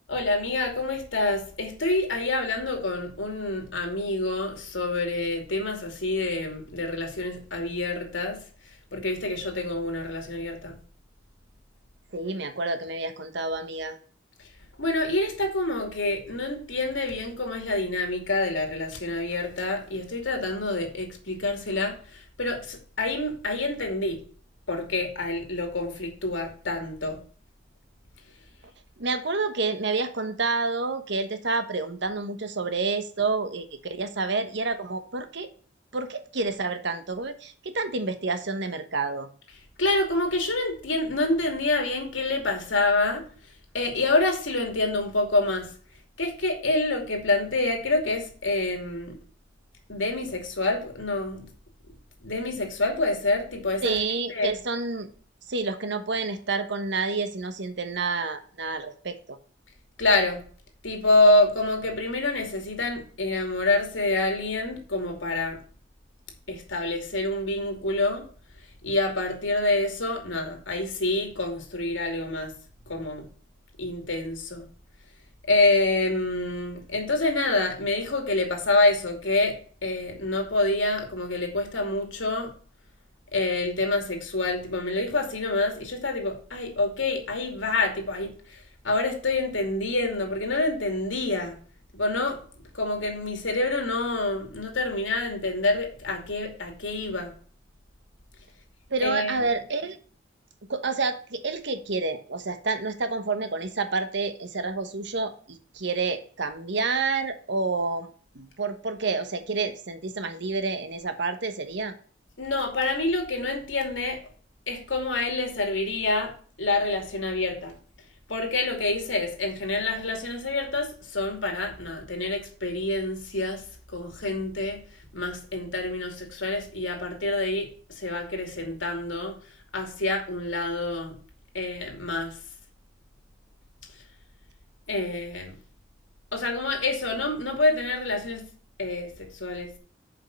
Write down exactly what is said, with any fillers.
Hola amiga, ¿cómo estás? Estoy ahí hablando con un amigo sobre temas así de, de relaciones abiertas, porque viste que yo tengo una relación abierta. Sí, me acuerdo que me habías contado, amiga. Bueno, y él está como que no entiende bien cómo es la dinámica de la relación abierta y estoy tratando de explicársela, pero s- ahí, ahí entendí por qué a él lo conflictúa tanto. Me acuerdo que me habías contado que él te estaba preguntando mucho sobre eso, eh, que quería saber, y era como, ¿por qué? ¿Por qué quieres saber tanto? ¿Qué qué tanta investigación de mercado? Claro, como que yo no, entien- no entendía bien qué le pasaba, eh, y ahora sí lo entiendo un poco más. Que es que él lo que plantea, creo que es eh, demisexual, no, demisexual puede ser, tipo esa Sí, que gente. son, sí, los que no pueden estar con nadie si no sienten nada, nada al respecto. Claro, tipo, como que primero necesitan enamorarse de alguien como para establecer un vínculo y a partir de eso, nada, ahí sí construir algo más como intenso. Eh, entonces nada, me dijo que le pasaba eso, que eh, no podía, como que le cuesta mucho eh, el tema sexual, tipo, me lo dijo así nomás y yo estaba tipo, ay, ok, ahí va, tipo, ahí, ahora estoy entendiendo, porque no lo entendía, tipo, no, como que en mi cerebro no, no terminaba de entender a qué, a qué iba. Pero, a Eh, ver, él, co- o sea, que- ¿él qué quiere? O sea, está, no está conforme con esa parte, ese rasgo suyo y quiere cambiar o ¿por, por qué? O sea, ¿quiere sentirse más libre en esa parte? ¿Sería? no, para mí lo que no entiende es cómo a él le serviría la relación abierta. Porque lo que dice es, en general las relaciones abiertas son para no, tener experiencias con gente más en términos sexuales y a partir de ahí se va acrecentando hacia un lado eh, más... eh, o sea, como eso, no, no puede tener relaciones eh, sexuales.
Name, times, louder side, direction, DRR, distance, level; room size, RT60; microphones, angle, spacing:
voice 1, 0.1-8.4 8.9-10.8 14.8-24.2 24.7-27.2 39.8-43.2 43.7-45.7 46.2-49.2 49.9-51.5 52.2-54.0 54.3-54.5 60.0-60.4 60.8-65.6 66.5-68.2 68.8-72.5 72.9-73.3 73.8-74.7 75.5-82.5 83.3-91.6 91.9-92.4 92.7-97.3 99.0-99.4 112.4-114.2 114.7-116.3 116.6-117.7 118.3-123.6 123.9-124.8 125.1-129.4 129.7-131.1 131.5-132.4 134.9-135.5 136.3-138.4 138.8-139.7, left 2 dB, 90° left, 3 dB, 2.7 m, -27 dB
voice 2, 12.1-14.0 29.0-35.5 35.9-39.3 53.8-55.1 55.5-59.4 98.9-100.0 100.7-108.1 108.3-111.9, right 3 dB, 65° right, 9 dB, 1.2 m, -29 dB
7.4 x 5.5 x 6.4 m, 0.44 s
head